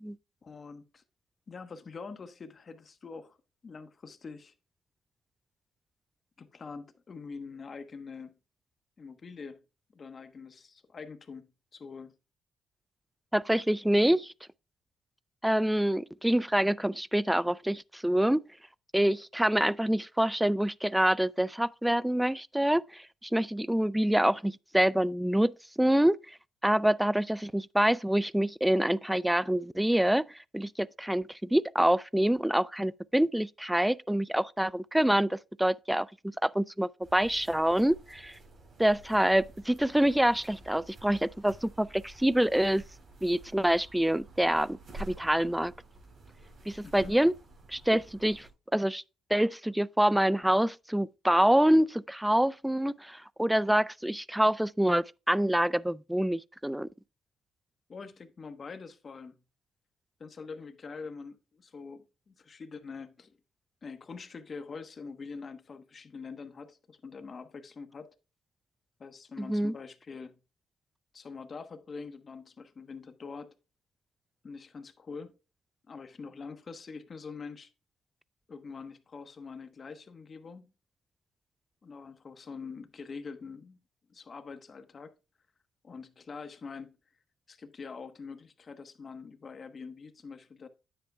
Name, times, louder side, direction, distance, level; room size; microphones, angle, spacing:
voice 1, 0.4-1.0 1.5-3.4 3.6-4.5 6.4-8.3 9.0-9.6 9.9-12.1 46.8-47.2 57.9-59.4 60.2-63.4 63.8-68.1 69.0-70.4 71.1-73.5 74.4-75.4 75.9-77.7 78.5-80.7 81.8-83.8 84.1-85.1 85.8-87.0 87.5-90.7, left 5 dB, 40° left, 1.1 m, -44 dB
voice 2, 13.3-14.3 15.4-18.4 18.9-23.0 23.3-25.5 25.8-26.2 26.6-38.4 38.8-42.8 43.2-45.7 46.7-47.3 47.7-49.0 49.3-56.9 69.4-69.7, right 1 dB, 5° right, 0.3 m, -26 dB
sound 1, 37.0-48.5, right 2 dB, 50° right, 4.0 m, -50 dB
9.7 x 7.8 x 2.3 m
cardioid pair, 90°, 0 cm